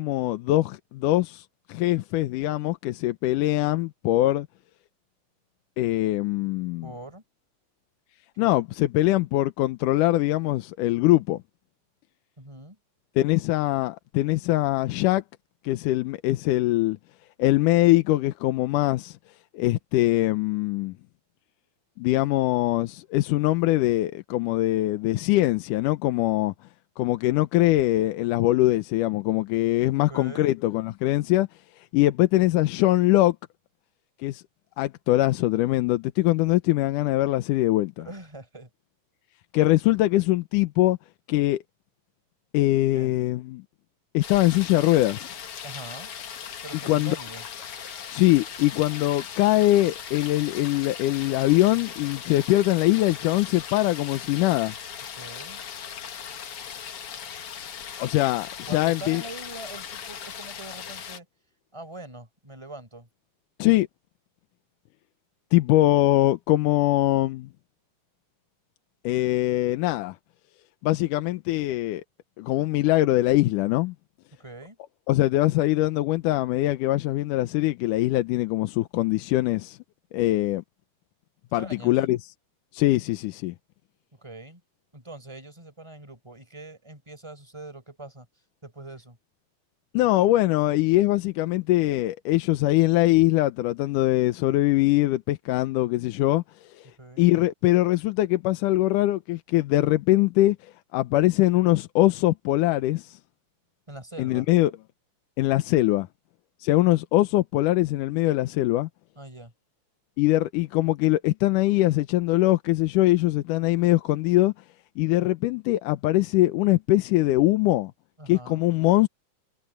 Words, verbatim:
como dos, dos jefes, digamos, que se pelean por... em, Por. no, se pelean por controlar, digamos, el grupo. Ujú. Tenés a, tenés a Jack, que es el, es el, el médico, que es como más, este, mm, digamos, es un hombre de, como de, de ciencia, ¿no? Como, como que no cree en las boludeces, digamos, como que es más Ok. concreto con las creencias. Y después tenés a John Locke, que es actorazo tremendo. Te estoy contando esto y me dan ganas de ver la serie de vuelta. Que resulta que es un tipo que ¿Qué? eh, estaba en silla de ruedas. Ajá. Pero Y se cuando, desmayó. sí, y cuando cae el, el- el- el avión y se despierta en la isla, el chabón se para como si nada. Ok. O sea, Cuando ya está en empieza... la isla, el tipo es como que de repente. Ah, bueno, me levanto. Sí, tipo, como... eh, nada. Básicamente, como un milagro de la isla, ¿no? Ok. O sea, te vas a ir dando cuenta a medida que vayas viendo la serie que la isla tiene como sus condiciones eh, Extrañas. particulares. Sí, sí, sí, sí. Ok. Entonces ellos se separan en grupo. ¿Y qué empieza a suceder o qué pasa después de eso? No, bueno, y es básicamente ellos ahí en la isla tratando de sobrevivir, pescando, qué sé yo. Ok. Y re- pero resulta que pasa algo raro, que es que de repente aparecen unos osos polares En la en el selva. medio, en la selva. O sea, unos osos polares en el medio de la selva. Ah, ya. Y, de- y como que lo- están ahí acechándolos, qué sé yo, y ellos están ahí medio escondidos. Y de repente aparece una especie de humo que es Ajá. como un monstruo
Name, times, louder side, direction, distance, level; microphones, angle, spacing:
voice 1, 0.0-4.5 5.8-6.9 8.4-11.4 13.2-15.2 15.6-17.0 17.4-19.2 19.5-20.9 22.0-26.5 27.0-31.5 31.8-33.4 34.2-34.4 34.8-38.1 39.5-41.0 41.3-41.6 42.5-43.6 44.1-45.3 46.9-47.2 48.1-54.7 58.0-59.2 63.6-63.9 65.5-67.5 69.0-70.2 70.8-72.0 72.4-73.9 75.1-79.8 80.1-80.6 81.5-82.3 82.7-83.6 89.9-96.9 97.2-103.2 104.2-104.7 105.4-106.1 106.6-108.9 110.2-114.5 115.0-117.9 118.3-119.1, left 16 dB, 90° left, 2.3 m, -22 dB
voice 2, 6.8-7.2 12.4-12.8 29.9-30.6 38.0-38.7 42.9-43.1 45.6-46.1 46.6-47.4 55.1-55.6 58.7-61.3 61.7-63.1 74.4-74.8 81.5-81.9 84.1-84.6 84.9-88.3 88.6-89.2 96.8-97.3 103.9-104.5 109.1-109.5 118.2-118.6, right 2 dB, 10° right, 4.7 m, -42 dB
sound 1, 44.2-61.2, left 8 dB, 55° left, 2.3 m, -39 dB
omnidirectional pair, 3.6 m